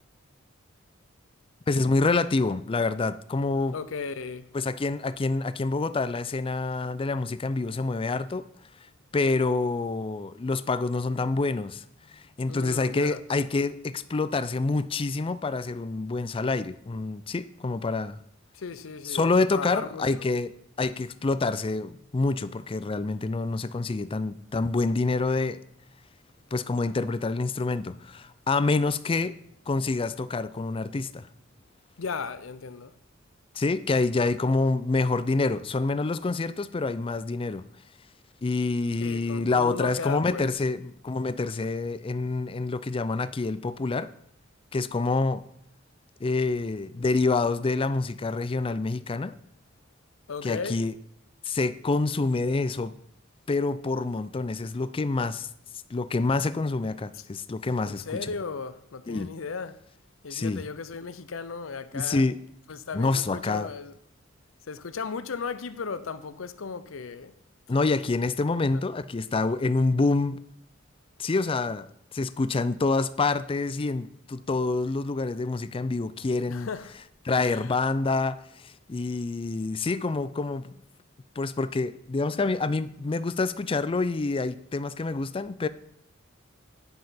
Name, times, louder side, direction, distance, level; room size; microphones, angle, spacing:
voice 1, 1.7-3.7 4.5-8.4 9.1-11.8 12.1-18.2 19.1-20.5 20.8-25.6 26.5-29.3 29.7-31.3 33.6-37.6 38.4-44.1 44.7-45.4 46.2-49.3 50.4-50.9 51.5-52.9 53.5-55.5 55.9-58.2 59.1-59.3 60.3-60.6 61.9-62.4 62.9-63.7 67.7-70.4 71.2-71.9 72.1-76.7 77.3-80.7 81.4-85.7, left 3 dB, 25° left, 0.4 m, -27 dB
voice 2, 3.7-4.5 12.5-13.2 18.5-20.3 32.0-32.9 39.0-40.5 50.3-50.8 57.1-57.2 57.8-59.8 60.2-62.3 62.7-63.9 64.7-67.3 68.7-68.8 76.5-77.0 77.3-77.7, left 5 dB, 75° left, 0.6 m, -36 dB
10.5 x 5.5 x 5.7 m
head